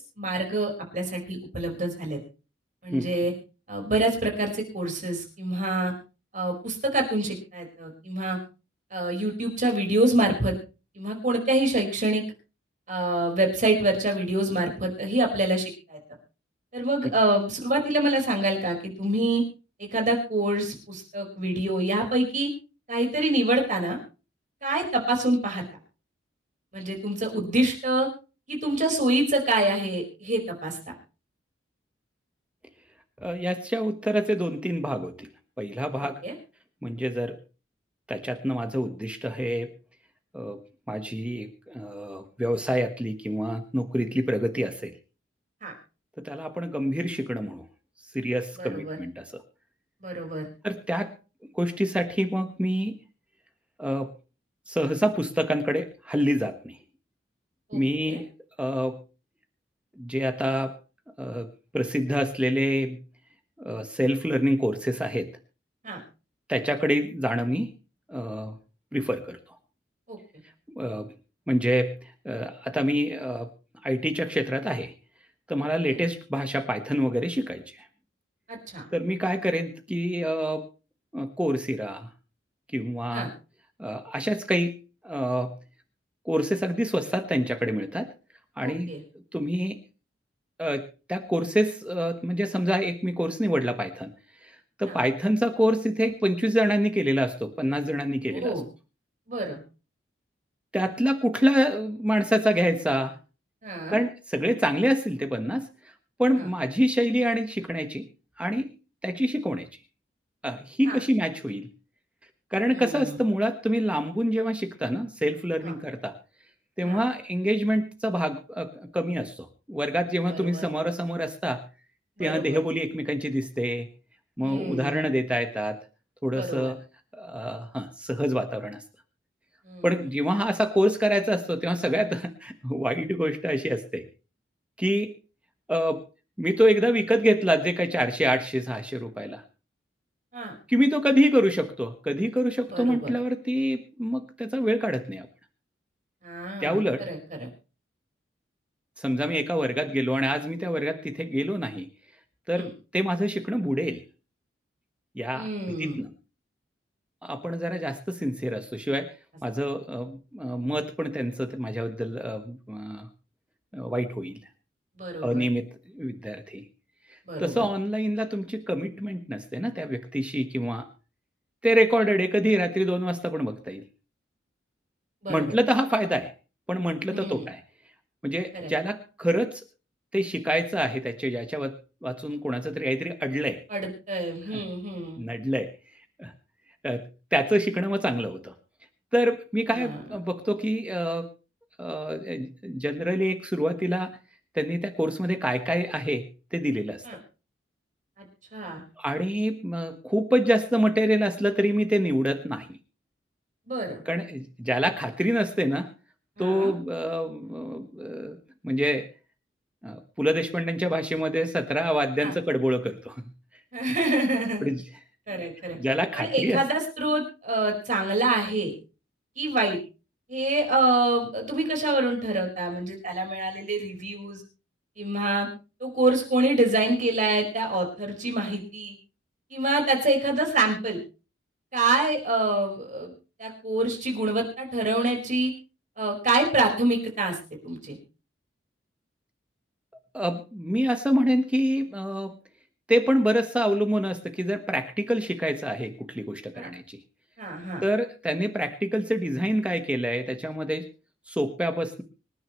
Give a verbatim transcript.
मार्ग आपल्यासाठी उपलब्ध झालेत. हं, म्हणजे हं. अ, बऱ्याच प्रकारचे कोर्सेस किंवा अ, पुस्तकातून शिकता येतं किंवा अ, YouTubeच्या व्हिडिओजमार्फत किंवा कोणत्याही शैक्षणिक अ, वेबसाईटवरच्या व्हिडिओजमार्फतही आपल्याला शिकता येतं. तर मग हं. अ, सुरुवातीला मला सांगाल का, की तुम्ही एखादा कोर्स, पुस्तक, व्हिडिओ यापैकी काहीतरी निवडताना काय तपासून पाहता? म्हणजे तुमचं उद्दिष्ट की तुमच्या सोयीचं काय आहे हे तपासता? अ, याच्या उत्तराचे दोन तीन भाग होतील. पहिला भाग ओके. म्हणजे जर त्याच्यातनं माझं उद्दिष्ट हे अ, माझी अ, व्यवसायातली किंवा नोकरीतली प्रगती असेल, हां. तर त्याला आपण गंभीर शिकणं म्हणू. सीरियस बरोबर, कमिटमेंट असं. बरोबर. तर त्या गोष्टीसाठी मग मी अ, सहसा पुस्तकांकडे हल्ली जात नाही. मी ओके. अ, जे आता अ, प्रसिद्ध असलेले सेल्फ लर्निंग कोर्सेस आहेत, हां. त्याच्याकडे जाणं मी अ, प्रिफर करतो. ओके. अ, म्हणजे अ, आता मी अ, आय-टीच्या क्षेत्रात आहे. तर मला ओके. लेटेस्ट भाषा पायथन वगैरे शिकायची आहे. अच्छा. तर मी काय करेन, की अ, अ, Coursera किंवा हां. अ, अशाच काही अ, कोर्सेस अगदी स्वस्तात त्यांच्याकडे मिळतात आणि ओके. तुम्ही अ, त्या कोर्सेस अ, म्हणजे समजा एक मी कोर्स निवडला पायथन. तर हां. पायथनचा कोर्स इथे पंचवीस जणांनी केलेला असतो, पन्नास जणांनी केलेला ओह! असतो. बरं. त्यातला कुठला अ, माणसाचा घ्यायचा? हां. कारण सगळे चांगले असतील ते पन्नास, पण हां. माझी शैली आणि शिकण्याची आणि त्याची शिकवण्याची अ, ही हां. कशी मॅच होईल? कारण कसं हं. असतं मुळात तुम्ही लांबून जेव्हा शिकता ना, सेल्फ लर्निंग हां. करता, हां. तेव्हा एंगेजमेंटचा भाग अ, कमी असतो. वर्गात जेव्हा तुम्ही बरोबर, समोरासमोर असता, तेव्हा बरोबर. देहबोली एकमेकांची दिसते. मग हं. उदाहरणं देता येतात. थोडंसं बरोबर. अ, हां, सहज वातावरण असतं. पण हं. जेव्हा हा असा कोर्स करायचा असतो, तेव्हा सगळ्यात वाईट गोष्ट अशी असते, की अ, मी तो एकदा विकत घेतला जे काही चारशे, आठशे, सहाशे ला हां. की मी तो कधीही करू शकतो. कधीही करू शकतो बरोबर. म्हटल्यावरती मग त्याचा वेळ काढत नाही आपण. हां. त्याउलट खरंय, खरंय. समजा मी एका वर्गात गेलो आणि आज मी त्या वर्गात तिथे गेलो नाही, तर हं. ते माझं शिकणं बुडेल या हं. भीतीतनं आपण जरा जास्त सिन्सिअर असतो. शिवाय असतं. माझं अ, अ, मत पण त्यांचं ते माझ्याबद्दल अ, अ, वाईट होईल. बरोबर, अनियमित विद्यार्थी. तसं बरोबर. ऑनलाईनला तुमची कमिटमेंट नसते ना त्या व्यक्तीशी किंवा ते रेकॉर्डेड आहे. कधीही रात्री दोन वाजता पण बघता येईल. बरोबर. म्हटलं तर हा फायदा आहे. पण म्हटलं तर हं. तोटा आहे. म्हणजे खरंय. ज्याला खरंच ते शिकायचं आहे, त्याचे ज्याच्या वा वाचून कोणाचं तरी काहीतरी अडलंय, अडतंय. हं, हं. नडलंय, अ, त्याचं शिकणं मग चांगलं होतं. तर मी काय हां. बघतो, की अ, अ, जनरली एक सुरुवातीला त्यांनी त्या कोर्समध्ये काय-काय आहे ते दिलेलं असतं. हां. अच्छा. आणि मग खूपच जास्त मटेरियल असलं तरी मी ते निवडत नाही. बरं. कारण ज्याला खात्री नसते ना, तो हां. अ, अ, म्हणजे अ, पु. ल. देशपांडेंच्या भाषेमध्ये सतरा वाद्यांचं हां. कडबोळं करतो. पण खरंय, खरंय. ज्याला पण खात्री एखादा असते स्रोत अ, चांगला आहे की वाईट हे अ, तुम्ही कशावरून ठरवता? म्हणजे त्याला मिळालेले रिव्ह्यूज किंवा तो कोर्स कोणी डिझाइन केलाय, त्या ऑथरची माहिती किंवा त्याचं एखादं सॅम्पल काय अ, अ, त्या कोर्सची गुणवत्ता ठरवण्याची अ, काय प्राथमिकता असते तुमची? अ, मी असं म्हणेन की अ, ते पण बरचसं अवलंबून असतं, की जर प्रॅक्टिकल शिकायचं आहे कुठली गोष्ट हां. करण्याची, हां, हां. तर त्यांनी प्रॅक्टिकलचं डिझाइन काय केलंय, त्याच्यामध्ये सोप्यापासून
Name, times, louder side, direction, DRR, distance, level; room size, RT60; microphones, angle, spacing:
voice 1, 0.2-2.2 2.8-3.3 3.7-5.9 6.3-8.4 8.9-10.5 10.9-12.2 12.9-16.0 16.7-19.4 19.8-22.5 22.9-24.0 24.6-25.6 26.7-28.1 28.5-30.8 36.2-36.3 45.6-45.7 48.6-49.0 50.0-50.5 57.7-58.2 65.8-66.0 70.1-70.2 75.8-76.0 78.5-78.9 83.1-83.3 88.6-89.0 94.9-95.0 98.3-98.6 99.3-99.6 103.6-104.0 106.4-106.5 110.9-111.0 112.7-113.2 115.6-115.7 116.8-117.0 120.3-120.7 122.2-122.6 124.4-125.1 126.3-126.7 129.6-129.9 140.3-140.5 142.7-143.1 146.2-147.5 152.5-152.7 155.3-156.0 165.0-165.4 167.3-167.7 175.2-175.6 177.1-177.4 178.5-178.7 183.7-185.2 189.7-190.0 197.0-197.2 198.2-198.3 198.5-198.8 203.7-204.0 206.4-206.7 212.2-212.3 213.7-214.6 215.3-215.8 216.1-218.7 219.4-219.8 220.3-224.4 225.0-225.5 225.8-229.0 229.5-231.0 231.7-233.1 233.4-235.5 236.0-237.4 237.6-238.0 246.6-246.7 247.4-247.8, right 2 dB, 45° right, 3 dB, 5.0 m, -26 dB
voice 2, 33.2-35.3 35.6-36.2 36.8-37.4 38.1-39.7 40.3-40.6 40.9-44.9 46.2-47.6 48.1-49.4 50.6-51.1 51.5-53.0 53.8-54.1 54.7-56.8 57.7-58.3 58.6-59.0 60.0-60.7 61.2-61.5 61.7-63.0 63.6-65.3 66.5-67.7 68.1-68.6 68.9-69.4 70.8-71.1 71.5-72.0 72.2-73.5 73.8-74.9 75.5-77.9 78.9-80.6 81.1-82.1 82.7-83.3 83.8-84.8 85.0-85.5 86.2-88.1 88.6-89.0 89.3-89.8 90.6-94.1 94.8-98.5 100.7-103.1 103.9-105.7 106.2-108.1 108.4-108.7 109.0-109.7 110.4-111.7 112.5-116.1 116.8-121.6 122.2-123.9 124.4-125.8 126.2-126.8 127.1-128.8 129.8-134.0 134.8-135.1 135.7-136.0 136.4-139.4 140.7-145.3 146.6-147.0 149.0-151.9 152.5-154.0 155.1-155.5 155.8-156.1 157.2-159.1 159.4-163.1 163.7-164.4 165.2-165.7 165.9-166.7 167.4-170.9 171.6-173.8 175.3-176.3 176.7-177.6 178.2-179.6 180.1-181.7 182.0-183.6 184.5-184.6 185.2-185.7 186.2-186.3 186.8-187.0 187.3-188.5 189.1-191.3 191.8-194.2 194.5-196.2 196.5-197.0 199.0-202.7 204.0-205.9 206.4-208.4 208.6-209.1 209.8-213.2 214.6-214.8 215.8-216.6 240.1-242.3 242.9-247.0 247.8-250.9 251.3-252.0, equal, 5° right, 7 dB, 1.3 m, -26 dB
25.5 x 10.0 x 3.1 m, 0.33 s
head